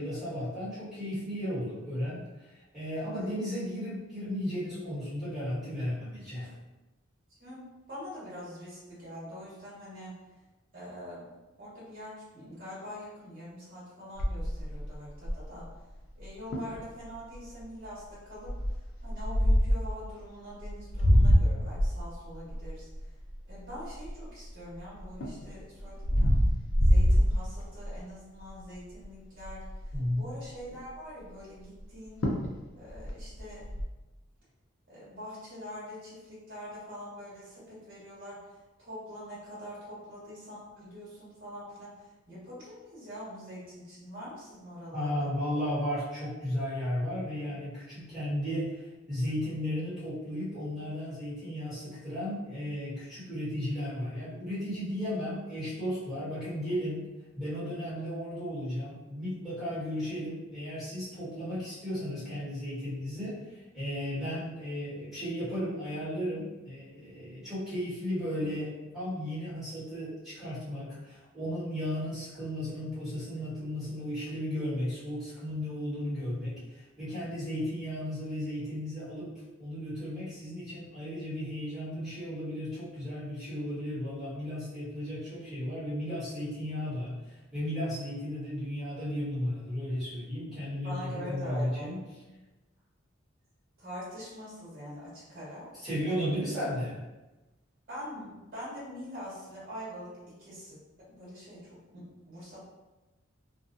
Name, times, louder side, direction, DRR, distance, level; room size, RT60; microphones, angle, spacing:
voice 1, 0.0-6.5 29.9-30.3 44.9-57.1 57.4-79.3 79.6-92.0 95.8-97.0, equal, ahead, -14 dB, 1.3 m, -35 dB
voice 2, 7.4-10.2 10.7-11.2 11.6-15.6 16.1-18.5 19.0-22.9 23.5-26.3 26.9-32.2 32.7-33.7 34.9-45.3 90.8-91.9 93.8-95.7 96.1-96.4 97.9-100.1 100.4-100.8 101.0-102.6, equal, 45° right, -8 dB, 1.0 m, -44 dB
sound 1, 14.2-15.6 16.2-16.3 16.5-16.8 17.3-17.6 18.4-19.9 20.6-24.5 25.0-28.0 28.5-28.7 29.0-29.1 29.4-30.1 31.8-31.9 32.2-32.6 32.9-33.8, equal, 70° left, 0.5 m, -25 dB
2.6 x 2.4 x 2.5 m, 1.1 s
head